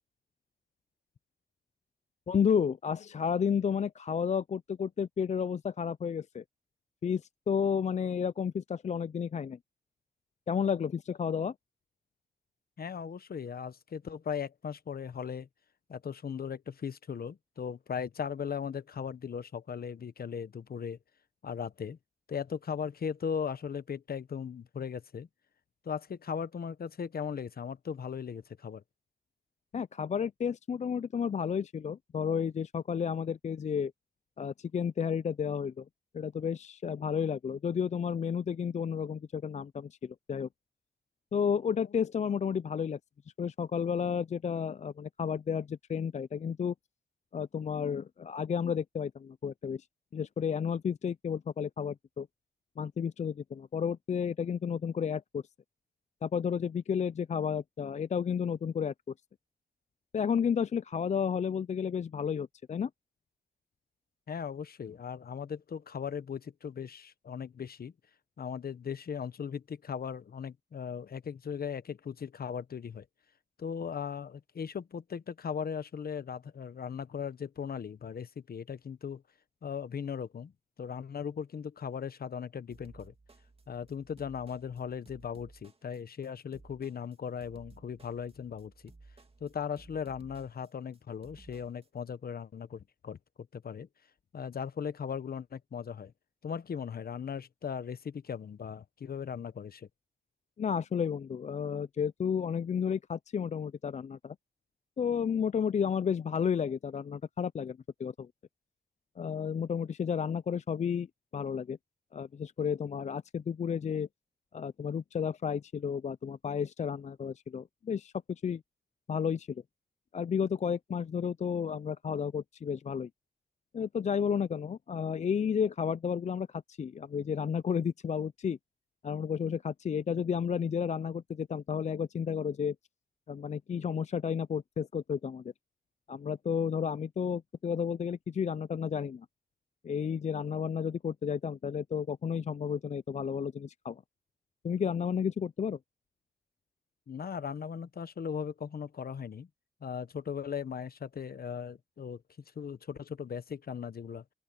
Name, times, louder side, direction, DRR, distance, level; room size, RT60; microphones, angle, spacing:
voice 1, 2.3-6.4 7.0-9.6 10.5-11.5 29.7-33.9 34.4-35.9 36.1-40.5 41.3-43.0 43.4-46.7 47.3-49.9 50.1-52.3 52.8-55.4 56.2-58.9 60.1-62.9 100.6-104.4 105.0-108.3 109.2-111.1 111.3-111.8 112.1-114.1 114.5-118.6 119.1-119.6 120.1-123.1 123.7-128.6 129.0-132.8 133.3-135.4 136.1-139.3 139.8-144.0 144.6-145.8, left 7 dB, 45° left, 0.4 m, -32 dB
voice 2, 12.8-15.5 15.9-21.0 21.4-22.0 22.3-25.3 25.8-28.8 41.7-41.9 64.3-67.9 68.4-73.1 73.6-79.2 79.6-80.5 80.8-83.1 83.7-88.7 89.4-93.2 93.5-93.9 94.3-96.1 96.4-99.9 147.1-149.5 149.8-152.2 152.5-154.2, left 7 dB, 65° left, 1.0 m, -38 dB
sound 1, 82.7-91.9, right 3 dB, 35° right, 2.2 m, -57 dB
open air
cardioid pair, 70°, 17 cm